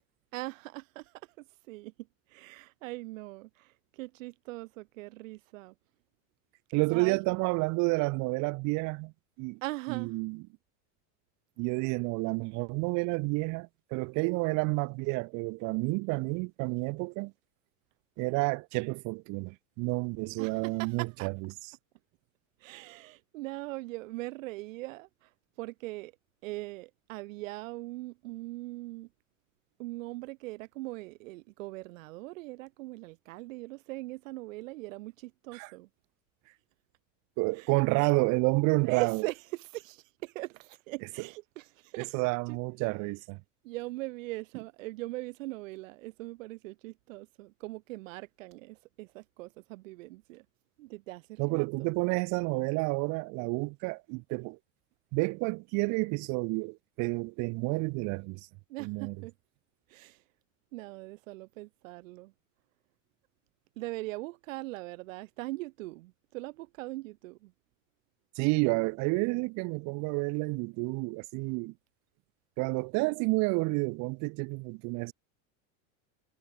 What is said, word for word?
Ah, sí. Ay, no. Qué chistoso, qué risa. El otro día ¿Sabes? estamos hablando de las novelas viejas y, Ajá. y- y yo dije, no, la mejor novela vieja, pero es que hay novelas más viejas, pero para mí, para mí, para mi época, era Chepe Fortuna. No, hombre, eso daba mucha risa. No, yo me reía porque eh, había un, un, un hombre que era como e- el gobernador y era como el alcalde, yo no sé, en esa novela y era muy chistoso. Conrado, el hombre honrado. Ese, sí, ese. Eso, eso daba Yo, mucha risa. yo me vi esa, eh, yo me vi esa novela, eso me pareció chistoso, como que marcan es- esas cosas, esas vivencias, desde hace No, pero tú te rato. pones esa novela ahora, la buscas y te po- ves cualquier episodio, pero te mueres de la risa, te mueres. No, de solo pensarlo. Debería buscar, la verdad. Está en YouTube. Tú la has buscado en YouTube. Sí, yo, a- hay veces que me pongo a verla en YouTube, así, cuando estés así muy aburrido, ponte Chepe Fortuna.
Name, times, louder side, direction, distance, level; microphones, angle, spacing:
voice 1, 0.3-1.2 1.7-1.9 2.3-5.7 6.9-7.2 9.6-10.1 20.4-21.3 22.6-25.3 25.6-26.1 26.4-29.1 29.8-35.9 37.6-37.7 38.8-42.1 42.5-42.6 43.6-50.4 50.8-51.9 58.7-59.3 59.9-60.2 60.7-62.3 63.8-67.5, right 21 dB, 85° right, 1.2 m, -41 dB
voice 2, 6.7-9.1 9.4-9.6 9.9-10.4 11.6-17.3 18.2-21.5 35.5-35.7 37.4-39.2 42.0-43.4 51.4-54.6 55.1-58.5 58.8-59.2 68.4-71.7 72.6-75.1, right 29 dB, 45° right, 2.0 m, -30 dB
supercardioid pair, 165°, 38 cm